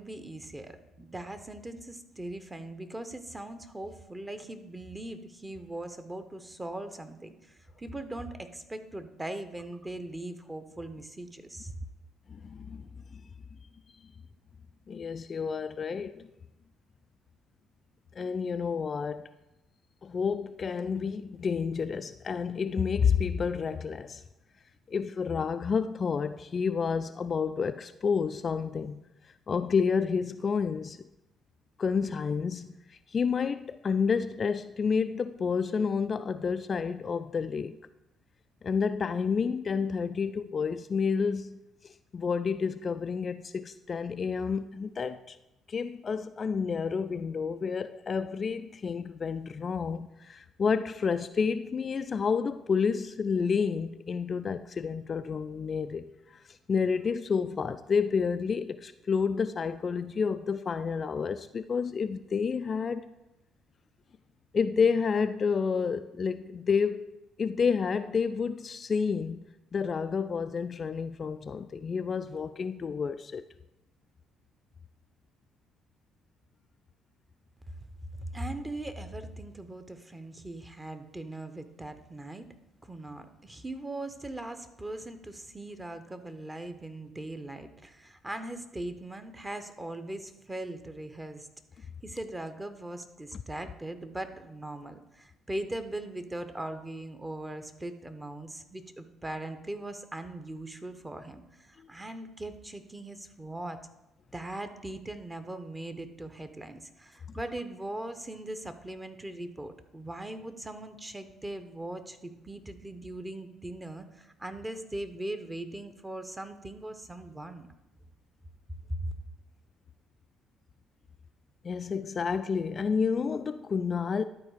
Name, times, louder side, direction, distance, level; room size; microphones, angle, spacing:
voice 1, 0.0-11.8 78.1-82.5 82.8-91.5 91.8-103.8 104.3-117.7 118.9-119.1, right 1 dB, 20° right, 1.0 m, -40 dB
voice 2, 12.3-13.2 14.9-16.3 18.2-19.3 20.0-24.2 24.9-29.0 29.5-31.1 31.8-32.7 33.1-37.8 38.6-41.6 41.8-45.4 45.7-56.1 56.5-63.1 64.5-69.4 69.7-73.4 121.6-124.2, left 5 dB, 40° left, 0.3 m, -30 dB
12.0 x 4.6 x 4.8 m
figure-of-eight pair, 45°, 0 cm